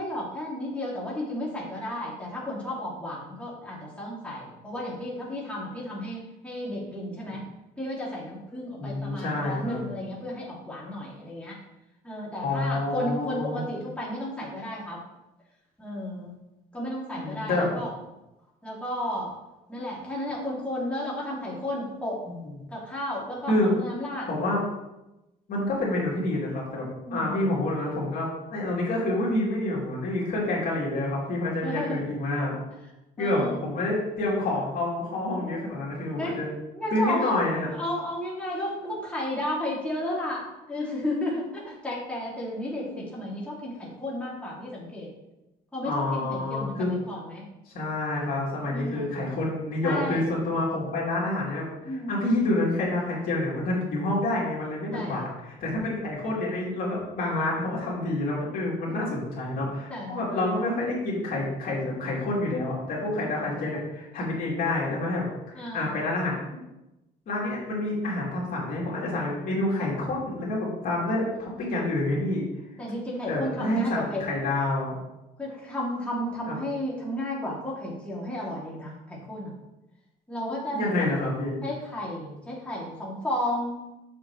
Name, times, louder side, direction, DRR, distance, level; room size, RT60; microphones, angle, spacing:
voice 1, 0.0-7.5 7.8-11.6 12.0-15.0 15.8-16.3 16.7-17.9 18.6-19.3 19.7-22.2 22.7-24.3 27.1-27.4 31.6-32.1 33.2-33.6 35.3-35.6 36.1-36.4 36.7-37.3 37.7-45.1 45.7-47.5 48.6-49.1 49.8-50.2 51.8-52.2 54.9-55.2 58.4-58.5 58.9-59.1 59.9-60.6 63.2-63.6 65.5-66.0 69.8-69.9 71.4-71.6 72.8-74.2 75.4-79.5 80.3-81.1 81.6-83.8, left 1 dB, 5° left, -6 dB, 2.5 m, -33 dB
voice 2, 8.8-9.8 12.4-13.6 17.1-17.7 22.3-22.5 23.5-23.7 24.3-24.6 25.5-26.8 27.1-32.5 33.2-36.5 36.9-37.7 42.8-43.0 45.8-46.9 47.7-51.7 52.1-65.3 65.5-66.4 67.3-72.5 73.3-75.0 76.5-76.6 80.7-81.6, left 2 dB, 60° left, -5 dB, 2.9 m, -28 dB
7.4 x 7.0 x 3.2 m, 0.96 s
cardioid pair, 110°, 17 cm